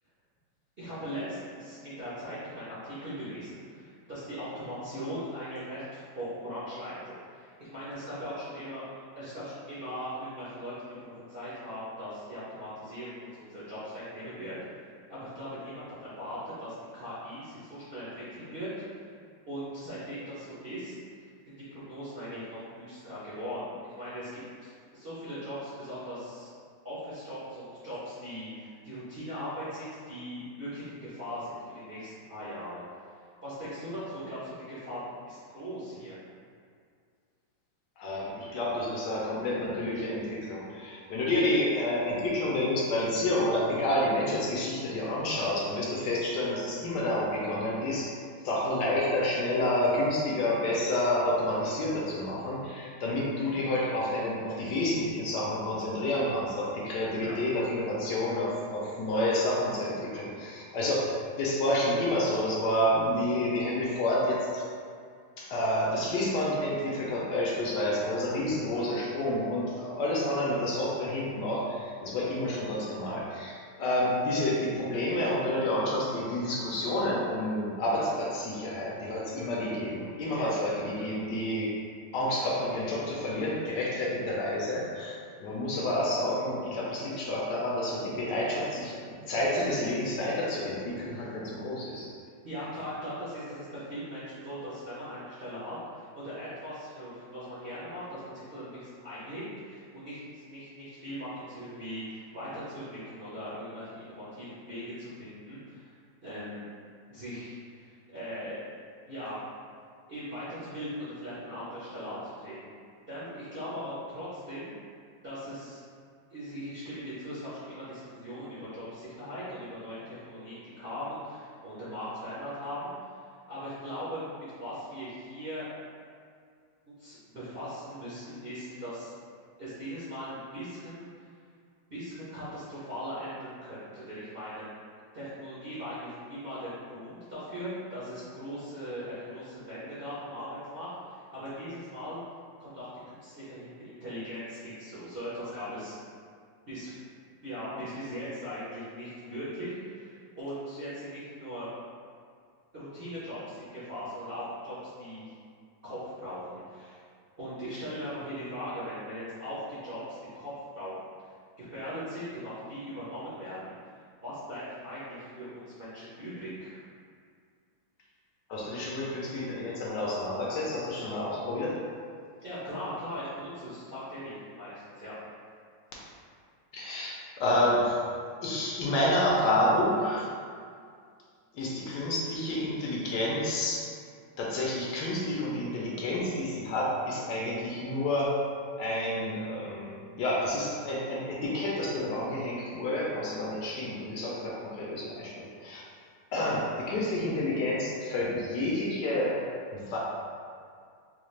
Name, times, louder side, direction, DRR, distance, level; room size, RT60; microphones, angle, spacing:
voice 1, 0.8-10.7 11.0-14.5 15.1-18.7 19.5-20.9 21.5-26.5 26.8-32.8 33.4-35.0 35.3-36.2 57.2-57.3 80.3-80.5 92.4-105.9 106.2-106.7 107.1-108.6 109.1-109.4 110.1-112.8 113.1-114.7 115.2-115.8 116.3-123.2 123.5-125.7 127.0-129.1 129.6-131.1 131.9-134.7 135.1-142.2 142.6-145.9 146.7-146.9 147.4-151.7 152.7-155.3 155.8-157.0 157.4-160.9 161.6-163.8 164.2-166.8 172.4-175.1, equal, 50° right, -12 dB, 0.7 m, -39 dB
voice 2, 38.0-48.2 48.4-61.1 61.4-64.6 65.4-81.7 82.1-92.1 168.5-171.8 176.7-178.0 178.4-180.3 181.5-183.8 184.4-188.4 188.8-195.8 196.3-199.4 199.7-200.0, left 1 dB, 75° left, -4 dB, 1.2 m, -29 dB
4.1 x 2.4 x 3.1 m, 2.2 s
omnidirectional pair, 2.0 m